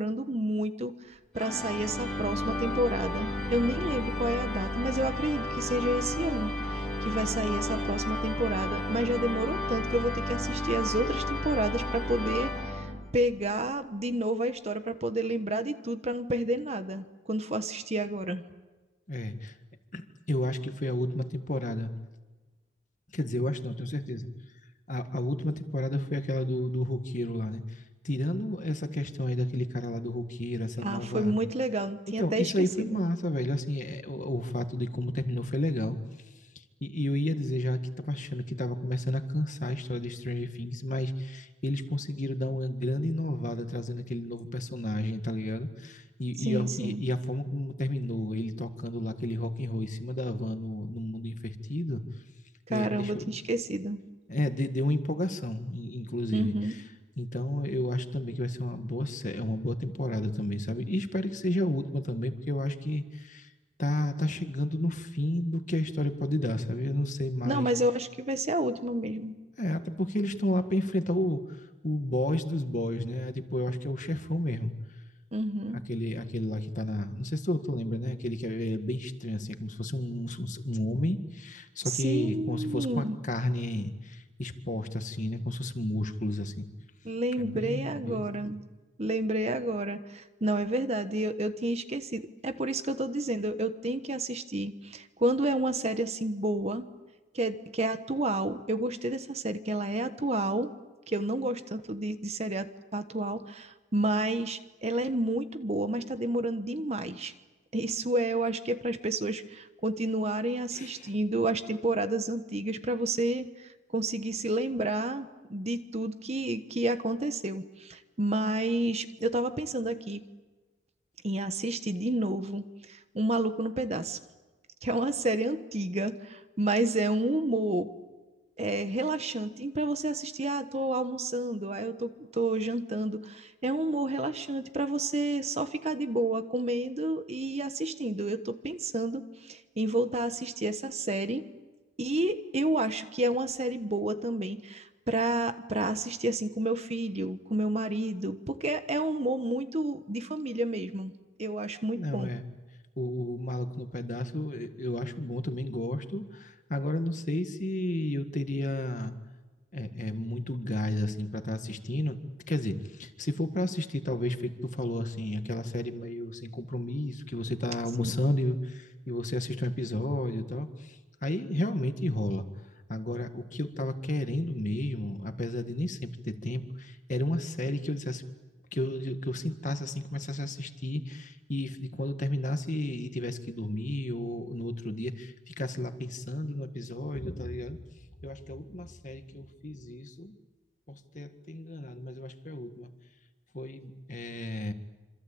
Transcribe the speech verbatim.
Esperando muito para sair essa próxima temporada. Eu nem lembro qual é a data, mas eu acredito que seja esse ano que vai sair essa próxima temporada. Mas já demorou tanto que eu vou ter que assistir as outras temporadas para poder pegar de novo a história, para poder lembrar de tudo, para não perder nada quando for assistir agora. É, eu acho que foi a última temporada. Quer dizer, eu acho não, tenho certeza. A, a última temporada foi aquela do, do roqueiro lá, né? Tirando essa questão aí daquele cara lá do roqueiro, essa Ah, foi nova... muito legal. Tinha Então, até isso aí foi esquecido. massa, velho. Assim, é, o, o fato de como terminou foi legal. E, e eu ia dizer já que tava achando que tava começando a cansar a história de Stranger Things, mas eles conseguiram dar uma grande inovada trazendo aquele novo personagem, tá ligado? E, e, a, Sim, e, e sim. a forma como terminou, ele tocando lá aquele rock and roll em cima da van no, no mundo invertido, é, Caramba, eu deixou, tinha esquecido. é, de- deu uma empolgação, in- inclusive. Uhum. Então eu acho também que vai ser uma boa, sé- uma boa temporada também, sabe? E espero que seja a última também, porque eu acho que tá, tá chegando no fim do que a história pode dar, sabe? Eu não sei Não, mais. mas eu acho que vai ser a última mesmo. É, até porque eles estão lá para enfrentar o, o boss dos boss, né? Tipo, eu acho que é o chefão mesmo. Uhum. Aquele, aquele lá que tá na. Não sei se tu, tu lembra, né? Aquele que é bem estranho, assim, é como se fosse um, um um homem, só que como se fosse com a Sim, carne exposta, assim, né? Como se fosse músculos, assim. É lembrei bem doido. agora. Lembrei agora. Não, é verdade, eu, eu tinha esquecido. É por isso que eu tô dizendo, eu, eu tenho que assistir. Quando é uma série assim boa, que é, que é atual, eu gostei dessa série, que ela é atual, que eu não gosto tanto de, de série at- atual, mas ela é muito boa, mas tá demorando demais. Isso é, eu acho que é para as pessoas continuarem assistindo as temporadas antigas para você conseguir se lembrar de tudo que, que aconteceu. Mas eu estava pensando aqui em assistir de novo Um Maluco no Pedaço, que é uma série antiga, mas é um humor é, relaxante para você assistir. Ah, tô almoçando, ah, eu tô, tô jantando. É um humor relaxante para você só ficar de boa comendo e assistindo. Eu tô pensando em voltar a assistir essa série e eu acho que é uma série boa também para para assistir assim com meu filho, com meu marido, porque é um humor muito de família mesmo. Eu acho muito Não, bom. é. O, o Maluco no Pedaço eu eu acho bom, também gosto. Agora não sei se eu teria é, é, muito gás assim para estar assistindo. Quer dizer, se for para assistir, talvez feito que tu falou assim, aquela série meio sem compromisso, que você tá Sim. almoçando e, e você assiste um episódio e tal. Aí realmente rola. Agora, o que eu tava querendo mesmo, apesar de nem sempre ter tempo, era uma série que eu dissesse, que eu, que eu sentasse assim, começasse a assistir e, e quando eu terminasse e tivesse que dormir ou no outro dia, ficasse lá pensando no episódio, tá ligado? Eu acho que a última série que eu fiz isso, posso ter até enganado, mas eu acho que foi a última. Foi, é,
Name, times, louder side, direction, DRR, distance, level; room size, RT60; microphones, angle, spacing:
voice 1, 0.0-18.4 30.8-33.0 46.4-47.0 52.7-54.0 56.3-56.7 67.4-69.3 75.3-75.8 81.8-83.2 87.0-88.6 89.0-96.9 97.3-100.7 101.1-102.7 102.9-107.3 107.7-120.2 121.2-124.2 124.8-127.9 128.6-141.4 142.0-151.1 151.4-152.3 168.0-168.1, right 1 dB, 35° right, 10 dB, 1.2 m, -30 dB
sound 1, 1.4-13.3, left 1 dB, 5° left, 3.7 m, -33 dB
voice 2, 19.1-19.5 19.9-20.0 20.3-21.9 23.1-24.3 24.9-31.3 32.2-36.0 36.8-52.0 52.7-53.4 54.3-56.8 57.2-63.5 63.8-67.7 69.6-74.7 75.9-86.7 87.4-88.6 110.7-111.1 151.9-152.5 153.0-159.1 159.7-162.2 162.5-170.9 171.2-172.5 172.9-178.2 178.7-187.8 188.2-190.3 190.9-192.9 193.5-194.7, left 1 dB, 45° left, 8 dB, 1.8 m, -32 dB
27.0 x 25.5 x 8.7 m, 1.2 s
head